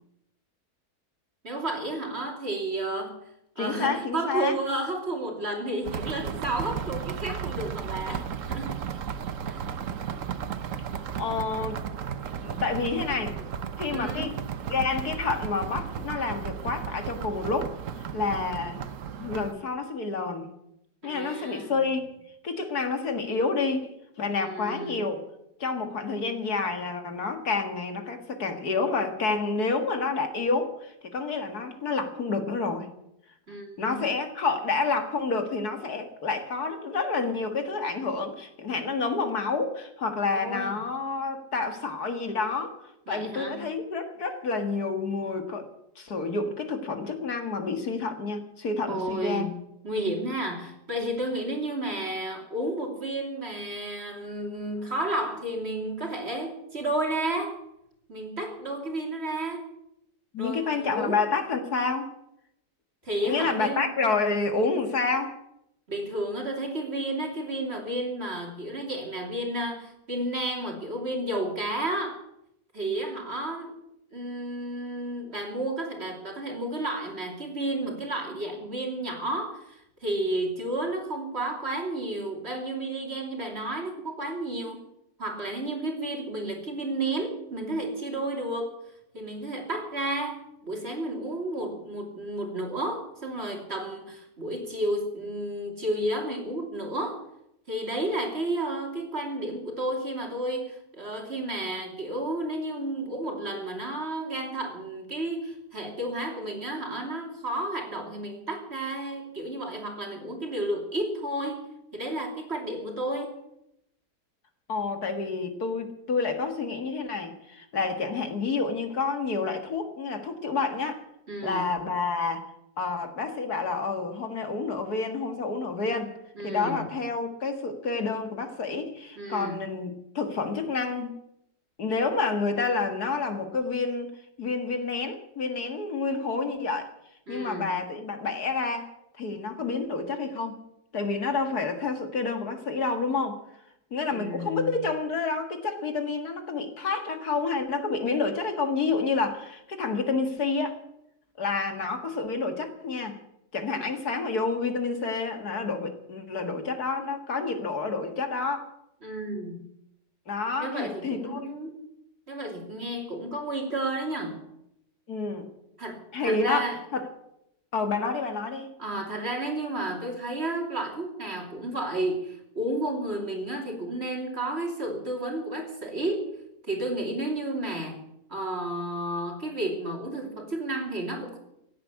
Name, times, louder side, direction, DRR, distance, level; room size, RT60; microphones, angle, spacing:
voice 1, 1.4-3.2 3.6-8.8 9.4-9.6 13.9-14.3 21.0-21.9 24.3-25.0 33.5-34.0 40.4-40.8 43.1-43.6 48.9-49.5 49.8-57.6 58.1-59.7 60.4-61.2 63.0-63.9 65.9-72.2 72.7-73.7 74.1-84.8 85.2-88.7 89.1-97.2 97.7-113.3 121.3-121.7 126.4-126.8 129.2-129.6 137.3-137.7 144.1-144.7 153.8-153.9 159.0-159.6 160.5-161.8 162.3-164.4 165.8-166.8 168.8-176.3 176.6-178.0 178.3-181.4, right 1 dB, 40° right, 2 dB, 3.1 m, -32 dB
voice 2, 3.6-4.6 11.2-11.8 12.4-13.4 13.8-14.4 14.6-17.7 18.1-18.8 19.2-20.5 21.0-22.1 22.4-23.9 24.2-25.2 25.6-32.9 33.8-42.8 43.1-45.7 46.0-49.5 60.3-62.1 63.2-65.4 114.7-121.0 121.4-122.5 122.8-126.1 126.4-131.1 131.8-134.1 134.4-136.9 137.3-138.9 139.2-140.6 140.9-143.4 143.9-150.8 151.4-153.2 153.5-158.7 160.3-161.5 165.1-165.5 166.1-167.1 167.7-168.7, left 4 dB, 65° left, 6 dB, 2.3 m, -29 dB
sound 1, 5.8-19.5, right 8 dB, 55° right, 1.2 m, -34 dB
17.0 x 8.6 x 9.7 m, 0.80 s
omnidirectional pair, 1.8 m